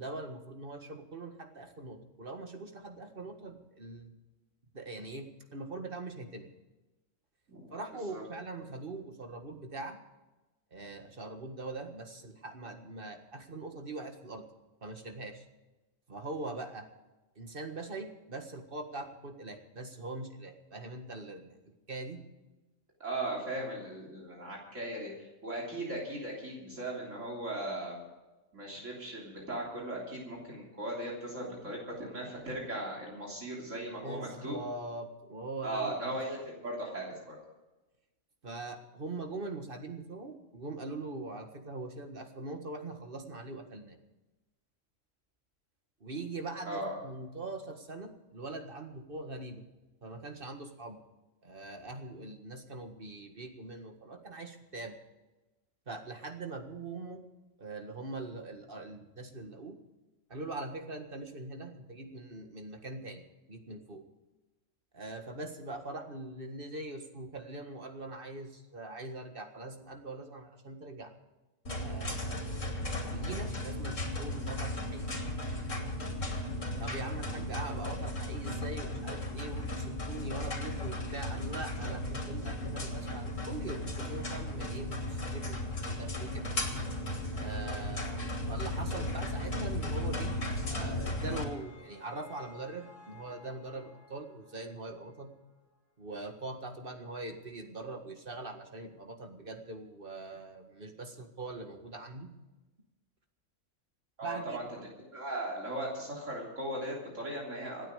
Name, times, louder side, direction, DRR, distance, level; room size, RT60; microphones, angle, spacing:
voice 1, 0.0-4.2 4.7-6.5 7.7-10.0 10.7-14.4 14.8-15.4 16.1-16.9 17.4-21.6 21.9-22.2 34.0-35.9 38.4-44.0 46.0-49.6 50.0-51.0 51.4-55.0 55.9-57.2 57.6-59.8 60.3-64.0 64.9-71.1 71.8-72.6 73.1-75.2 76.8-85.6 85.9-86.4 87.3-90.4 90.7-95.3 96.0-102.4 104.2-104.6, right 2 dB, 45° right, 5 dB, 1.9 m, -42 dB
voice 2, 23.0-25.1 25.4-28.0 28.5-34.6 35.6-37.4 46.6-47.0 104.2-107.9, right 1 dB, 80° right, -3 dB, 3.7 m, -38 dB
sound 1, 71.6-91.4, left 1 dB, 90° left, 3.0 m, -35 dB
sound 2, 90.7-95.8, left 4 dB, 50° left, 3.9 m, -57 dB
26.5 x 9.0 x 5.0 m, 1.1 s
omnidirectional pair, 1.3 m